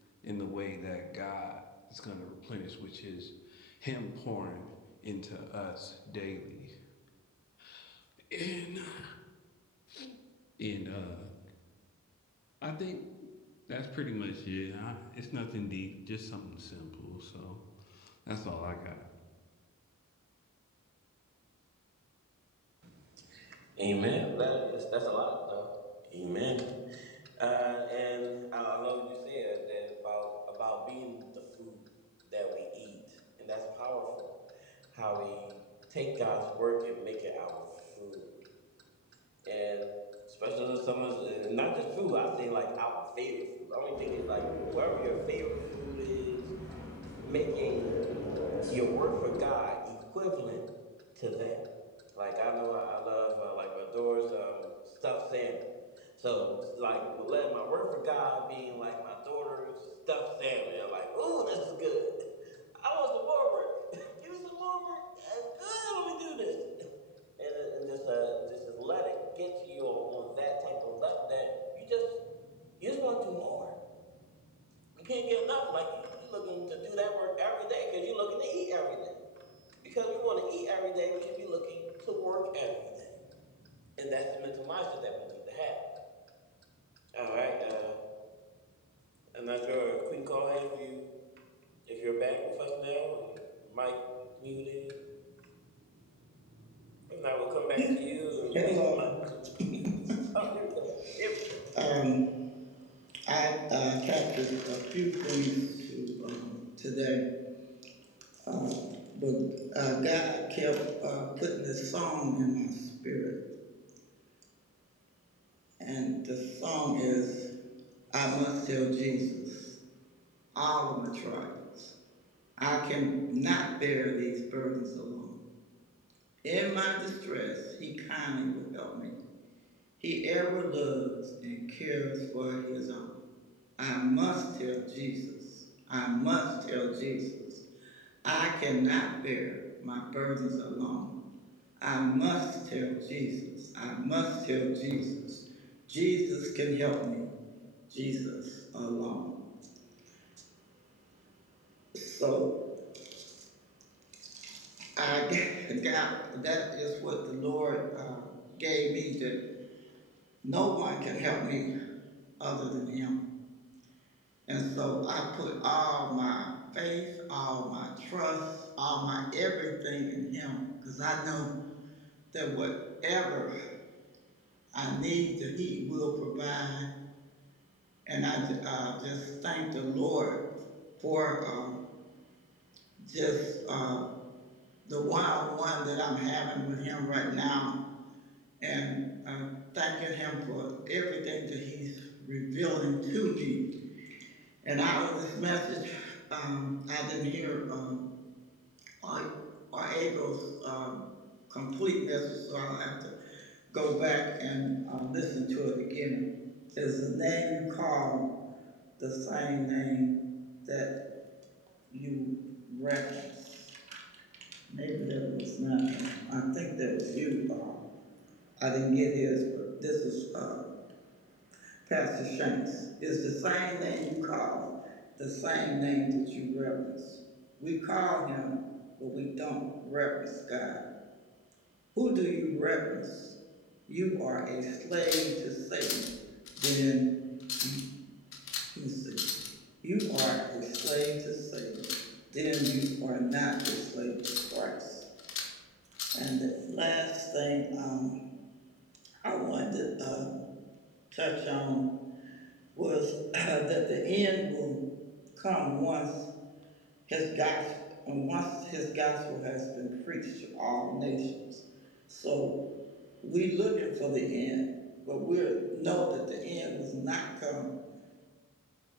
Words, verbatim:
in the way that God is going to replenish, which is him pouring into us daily. And, and uh, I think that's pretty much it. I, it's nothing deep, just something simple. So that's all I got. Amen. That is, that's a lot, though. Amen. Uh, and I love what you said that about about being the food that we eat, and that's powerful. How we take God's work and make it our food, and especially some of us, not just food. I say like our favorite food. I don't think it's like whatever your favorite food is, making your work for God equivalent to that. Like I know I love uh, like my daughter's um, stuffed salmon. So like letting my work for God being like my daughter's stuffed salmon. I'm like, ooh, this is good. I want some more work. Give me some more work. That's good. Let me do this. And, and just uh, just let it get to you on that type of level that you just you just want to do more. You can't get enough. Like you're looking to do that work every day because you're looking to eat every day. Because we want to eat every day, we should be looking to work every day. And that's the mental mindset that we need to have. All right. Uh, I'm not sure if we can call in if, you, if you're back with us now. Mike muted. If not, we'll come back to you. Hello. oh, um, I uh, captured a few things to, um, today. Um, But uh, God kept uh, putting this song in my spirit. And the song is, I must tell Jesus all of my trials. I cannot bear these burdens alone. In my distress, he kindly will help me. He ever loves and cares for his own. I must tell Jesus. I must tell Jesus. I cannot bear my burdens alone. I must tell Jesus. I must tell Jesus. Jesus can help me. Jesus alone. So, I got, that is what the Lord uh, gave me, that no one can help me other than him. And so I put all my faith, all my trust, all my everything in him, because I know that whatever I need, that he will provide. And I uh, just thank the Lord for um, just uh, the one-on-one that I'm having with him right now, and uh, thanking him for everything that he's revealing to me. And out of this message, um, I didn't hear um, our, our Abel's um, complete message, so I'll have to go back and uh, listen to it again. There's a name you call, the same name that you reference. Maybe that was not, I think that was you, uh, I didn't get his, but this is uh, Pastor Shanks. It's the same name you call, the same name that you reference. We call him, but we don't reference God. Who do you reference? You are a slave to Satan. Then you, see, you are a slave to Satan. Then you are not a slave to Christ. And the last thing um, I wanted to uh, touch on was uh, that the end will come once his gospel, and once his gospel has been preached to all nations. So we're looking for the end, but we know that the end was not coming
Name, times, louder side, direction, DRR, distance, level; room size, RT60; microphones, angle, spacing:
voice 1, 0.2-4.7 5.0-6.8 7.6-8.0 8.3-9.1 9.9-10.2 10.6-11.3 12.6-13.3 13.7-19.0, left 3 dB, 45° left, 7 dB, 0.6 m, -41 dB
voice 2, 23.3-25.7 26.1-30.3 30.6-31.2 31.6-31.8 32.3-33.0 33.4-34.3 34.9-35.5 35.9-37.7 38.0-38.3 39.4-39.9 40.4-46.5 47.2-47.9 48.7-50.6 51.2-51.6 52.2-54.7 55.0-55.6 56.2-59.7 60.1-62.1 62.4-66.5 67.4-71.5 71.7-72.0 72.8-73.7 75.0-79.2 79.8-83.1 84.0-85.8 87.1-88.0 89.3-91.1 91.9-93.4 93.7-93.9 94.4-94.9 97.1-99.6 100.3-100.9 101.2-101.7, right 2 dB, 45° right, 4 dB, 1.1 m, -34 dB
sound 1, 43.9-49.4, left 2 dB, 15° left, 2.5 m, -39 dB
voice 3, 98.5-99.1 99.6-100.3 101.0-101.2 101.7-102.2 103.2-107.2 108.5-108.8 109.1-113.3 115.8-117.5 118.1-119.8 120.5-121.9 122.6-125.3 126.4-129.2 130.0-133.1 133.8-141.1 141.8-145.4 145.9-147.3 147.9-149.3 151.9-152.5 152.9-153.4 154.2-159.4 160.4-161.9 162.4-163.2 164.5-171.5 172.3-172.7 173.0-173.7 174.7-176.9 178.1-180.4 181.0-181.8 183.0-184.0 184.8-187.7 188.6-189.5 189.7-193.6 194.0-194.3 194.6-198.1 199.0-199.3 199.7-201.0 201.5-206.2 206.7-208.3 209.0-210.2 210.7-210.9 211.9-212.3 212.7-214.0 214.7-217.8 218.6-220.6 221.6-224.7 225.2-227.2 227.6-228.6 229.0-230.8 232.0-233.3 233.9-236.1 236.6-237.1 237.6-237.8 238.8-239.2 239.8-241.9 242.3-245.1 246.1-248.1 249.2-250.4 251.1-251.9 252.2-252.5 252.8-254.8 255.4-256.3 257.1-257.8 258.1-261.6 262.1-262.6 263.2-264.7 265.1-267.7, right 1 dB, 30° right, 0 dB, 1.5 m, -33 dB
sound 2, 234.9-235.4 235.8-236.1 236.5-236.9 237.4-237.8 238.3-238.7 239.1-239.5 240.0-240.4 240.7-241.1 241.5-242.0 242.5-242.9 243.3-243.8 244.2-244.6 245.0-245.5 246.0-246.3, left 5 dB, 60° left, 1.2 m, -36 dB
8.9 x 7.6 x 3.4 m, 1.4 s
head